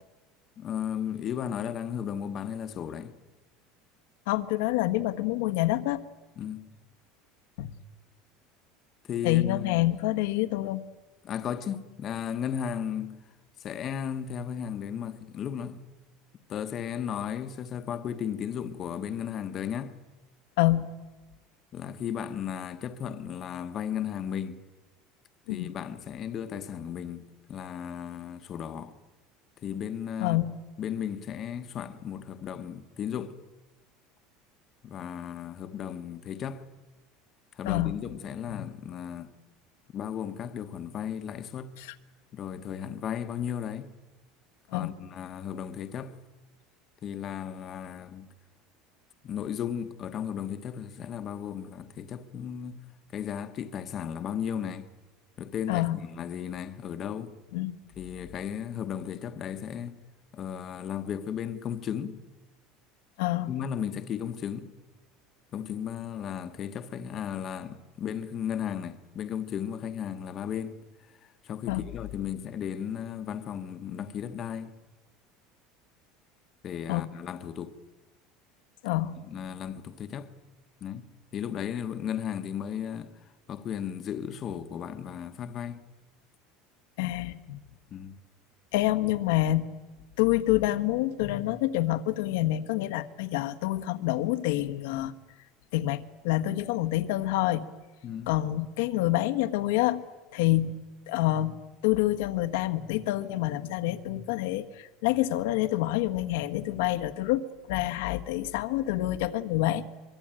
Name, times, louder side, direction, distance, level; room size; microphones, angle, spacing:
voice 1, 0.6-3.1 6.4-6.7 9.1-9.9 11.2-13.2 13.6-15.9 16.5-20.0 21.7-24.6 25.5-29.0 29.6-30.4 30.8-33.4 34.8-36.6 37.6-39.3 39.9-41.7 42.3-43.9 44.7-46.2 47.0-48.3 49.2-52.8 53.1-54.9 55.4-57.3 58.0-60.0 60.3-62.2 63.5-64.7 65.5-70.8 71.4-74.7 76.6-77.7 79.2-80.3 80.8-83.1 83.5-85.8 87.9-88.2 98.0-98.3, left 8 dB, 30° left, 1.2 m, -35 dB
voice 2, 4.3-6.0 7.6-7.7 9.2-10.8 20.6-20.9 25.5-25.7 30.2-30.5 37.6-38.0 38.6-38.7 41.8-41.9 44.7-44.9 55.7-56.0 57.5-57.7 63.2-63.5 71.7-71.8 76.9-77.1 78.8-79.1 87.0-87.6 88.7-89.7 90.2-95.1 95.7-97.6 98.3-100.0 100.3-100.8 101.1-101.5 101.8-109.8, left 15 dB, 80° left, 1.5 m, -27 dB
23.5 x 23.5 x 9.0 m
cardioid pair, 170°, 0 cm